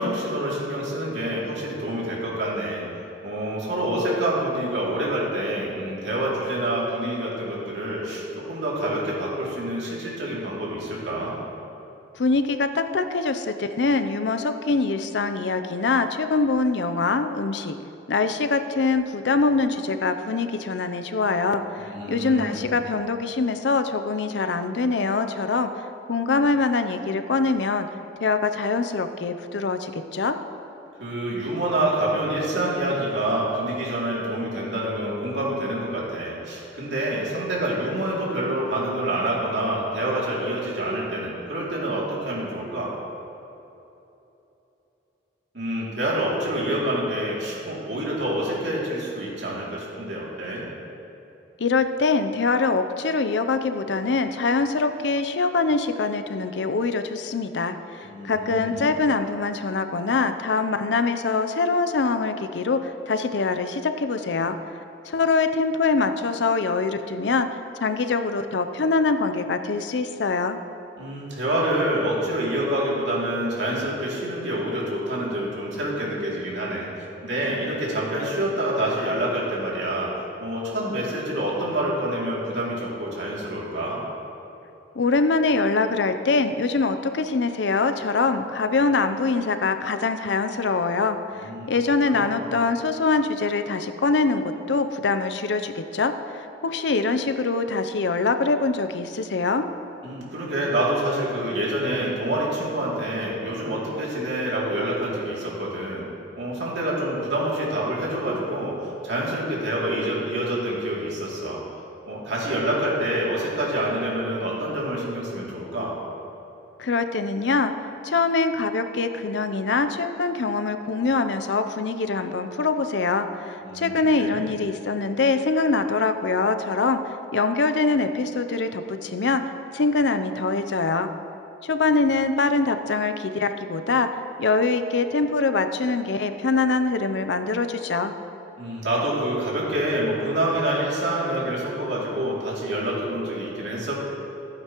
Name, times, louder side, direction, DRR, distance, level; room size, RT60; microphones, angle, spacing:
voice 1, 0.0-2.8 3.2-11.3 21.8-22.7 31.0-42.9 45.5-50.7 58.0-58.9 71.0-80.1 80.4-84.0 91.3-91.7 92.0-92.5 100.0-106.0 106.4-111.6 112.1-115.9 123.6-123.9 124.2-124.4 138.6-144.0, right 1 dB, 85° right, -5 dB, 2.6 m, -27 dB
voice 2, 12.2-17.7 18.1-25.7 26.1-27.9 28.2-30.4 51.6-64.6 65.1-67.5 67.8-70.6 85.0-91.2 91.4-99.7 116.8-117.7 118.0-127.0 127.3-129.4 129.7-131.1 131.6-134.1 134.4-138.1, left 4 dB, 80° left, 9 dB, 0.5 m, -23 dB
15.5 x 8.8 x 3.0 m, 2.9 s
head